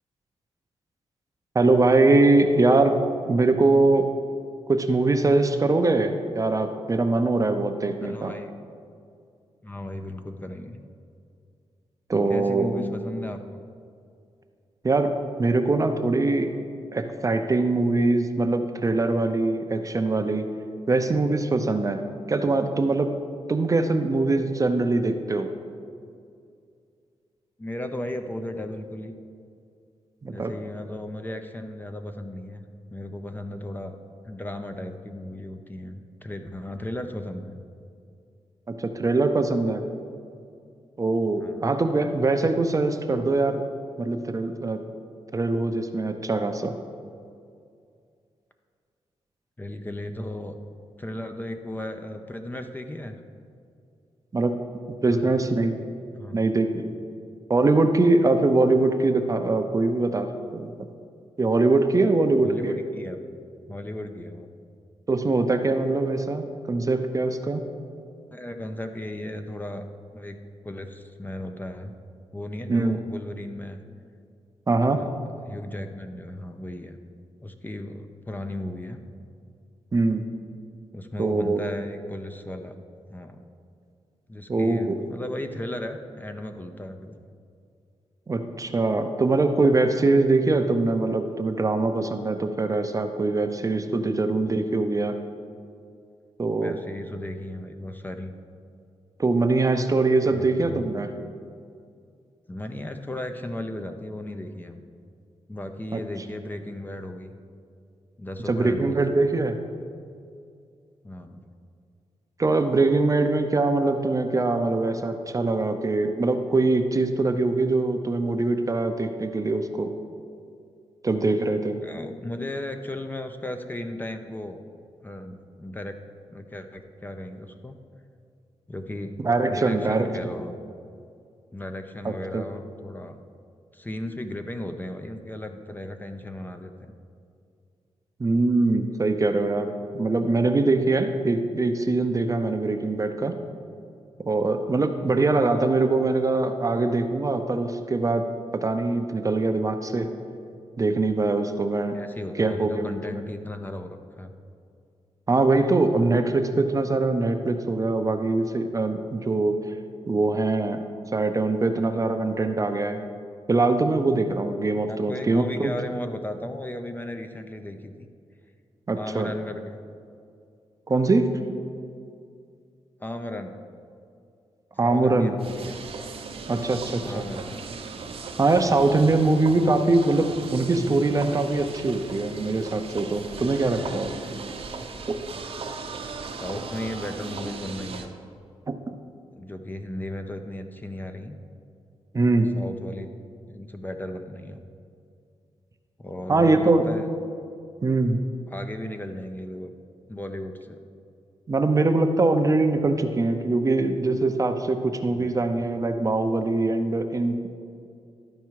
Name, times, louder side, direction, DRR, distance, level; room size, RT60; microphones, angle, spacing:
voice 1, 1.5-3.0 3.3-4.1 4.7-8.3 12.1-12.7 14.8-15.1 15.4-16.5 16.9-20.4 20.9-22.0 22.3-23.1 23.5-25.5 30.2-30.5 38.7-39.8 41.0-43.6 44.0-44.8 45.3-46.7 54.3-54.6 55.0-55.8 56.3-56.9 57.5-60.7 61.4-62.8 65.1-67.6 72.7-73.0 74.7-75.0 79.9-80.2 81.2-81.6 84.5-85.0 88.3-95.2 96.4-96.8 99.2-101.1 105.9-106.0 108.5-109.6 112.4-119.9 121.0-121.8 129.2-130.1 132.0-132.5 138.2-143.4 144.3-148.2 148.5-150.1 150.8-151.9 152.4-153.0 155.3-159.6 160.1-160.8 161.1-163.0 163.5-165.8 168.9-169.3 170.9-171.3 174.8-175.3 176.5-177.3 178.4-184.1 185.1-185.2 188.7-188.9 192.1-192.5 196.3-196.8 197.8-198.2 201.5-207.5, right 3 dB, 30° right, 7 dB, 0.6 m, -22 dB
voice 2, 8.0-8.5 9.6-10.8 12.3-13.6 27.6-29.1 30.3-34.0 34.2-37.6 41.4-41.6 49.6-50.5 51.0-53.2 55.1-55.4 56.2-56.5 62.4-63.3 63.7-64.5 68.3-69.8 70.1-70.4 70.6-71.9 72.3-73.8 75.0-75.1 75.5-77.0 77.4-79.0 80.9-82.7 83.1-83.4 84.3-87.2 96.6-98.3 100.3-100.8 102.5-104.8 105.5-107.3 108.2-109.0 111.0-111.4 121.8-124.6 125.0-126.0 126.3-127.8 128.7-129.1 129.5-130.6 131.5-133.2 133.7-136.9 151.9-154.3 164.9-167.9 168.9-169.8 173.0-173.6 174.8-175.8 177.0-177.7 183.7-183.9 186.3-188.1 189.3-191.4 192.6-193.1 193.5-194.6 196.0-197.1 198.5-199.7 200.1-200.8 205.1-205.5, left 1 dB, 15° left, 6 dB, 0.6 m, -35 dB
sound 1, 175.4-188.1, right 4 dB, 60° right, 0.8 m, -37 dB
12.0 x 4.7 x 4.7 m, 2.3 s
cardioid pair, 85°, 11 cm